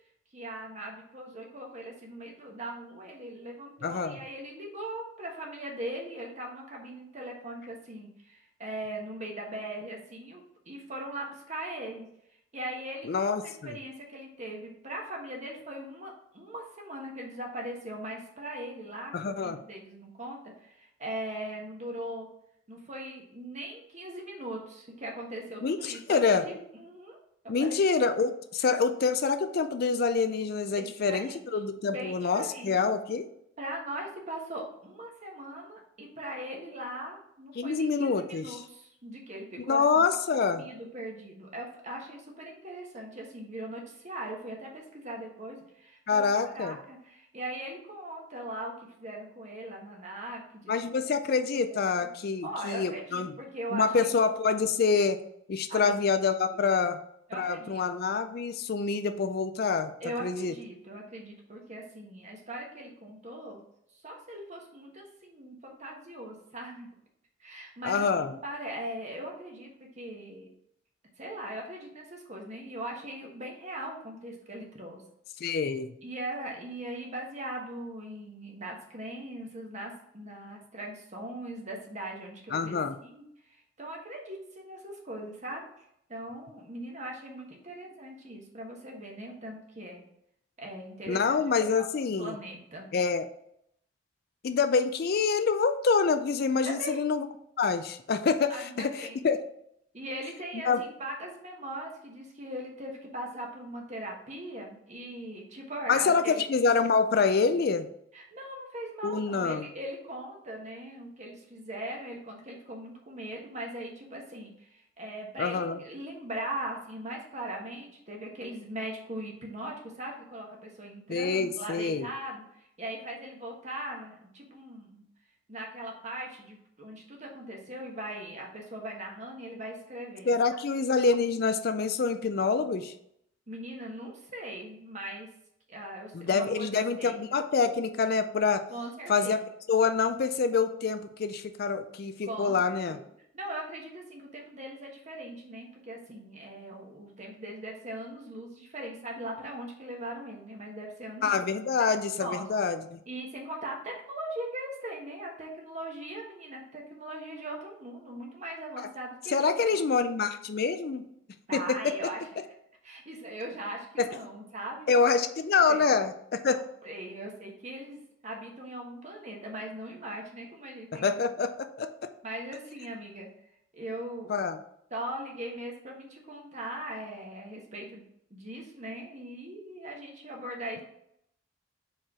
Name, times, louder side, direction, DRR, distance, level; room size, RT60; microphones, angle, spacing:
voice 1, 0.3-12.1 12.5-22.3 22.7-27.2 27.6-27.8 30.7-31.4 31.9-32.7 33.6-40.0 40.5-50.7 51.9-52.1 52.4-54.2 55.7-55.8 56.5-56.8 57.3-57.8 60.0-63.6 63.9-66.9 67.4-70.5 71.2-75.0 76.0-90.0 90.6-91.4 91.7-91.9 92.2-92.9 96.5-97.0 98.5-99.3 99.9-106.4 108.1-125.0 125.5-130.3 133.5-135.3 135.7-137.2 138.7-139.4 142.3-143.0 143.3-151.4 151.8-151.9 152.2-152.5 153.1-159.5 159.7-159.9 161.5-162.2 162.8-164.9 165.7-165.9 166.8-171.1 172.2-173.5 173.7-174.4 174.9-178.0 178.3-180.8, right 1 dB, 35° right, 1 dB, 1.3 m, -40 dB
voice 2, 3.8-4.2 13.0-13.8 19.1-19.6 25.6-26.4 27.5-33.3 37.6-38.6 39.7-40.7 46.1-46.8 50.7-53.3 53.7-55.2 55.5-57.0 57.4-59.9 60.2-60.5 67.8-68.3 75.4-75.9 82.5-83.0 91.1-92.3 92.9-93.3 94.4-97.3 97.6-99.4 100.7-100.8 105.9-107.9 109.0-109.6 115.4-115.8 121.1-122.1 130.3-132.9 136.1-138.6 139.1-139.4 139.7-143.0 151.2-153.0 159.3-161.0 164.0-164.1 164.9-166.6 170.9-171.5 171.8-171.9 174.3-174.6, left 5 dB, 50° left, 9 dB, 0.4 m, -26 dB
4.6 x 4.5 x 4.9 m, 0.73 s
head